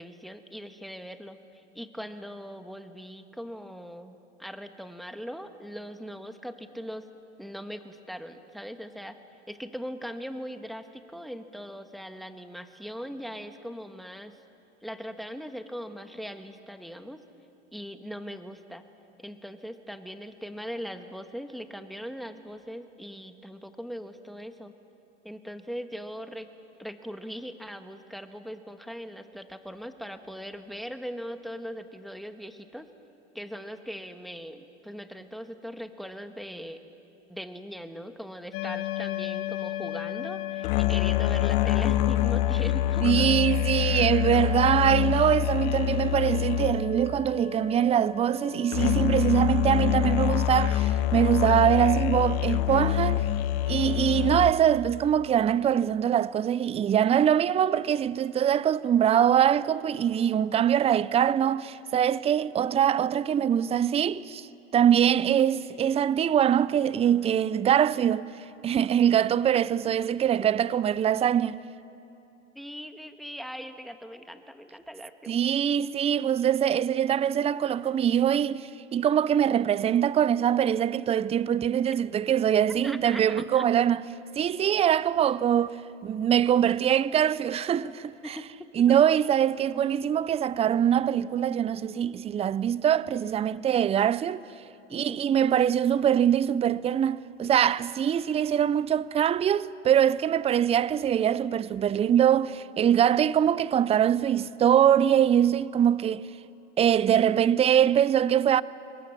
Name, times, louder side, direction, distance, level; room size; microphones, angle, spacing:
voice 1, 0.0-7.0 7.4-9.2 9.5-14.3 14.8-17.2 17.7-18.8 19.2-24.7 25.2-26.5 26.8-32.9 33.3-36.8 37.3-43.1 64.9-65.0 72.5-75.4 75.8-75.9 82.8-83.6 88.2-88.5 88.9-89.0 94.9-95.3, equal, ahead, 1.4 m, -40 dB
sound 1, 38.5-54.5, left 13 dB, 60° left, 1.3 m, -26 dB
voice 2, 43.0-53.2 53.7-64.5 64.7-68.3 68.6-71.6 75.3-84.0 84.4-85.8 86.0-88.4 88.8-94.4 94.9-106.3 106.8-108.6, right 9 dB, 15° right, 0.5 m, -23 dB
26.0 x 21.5 x 7.2 m
hypercardioid pair, 100°, 36 cm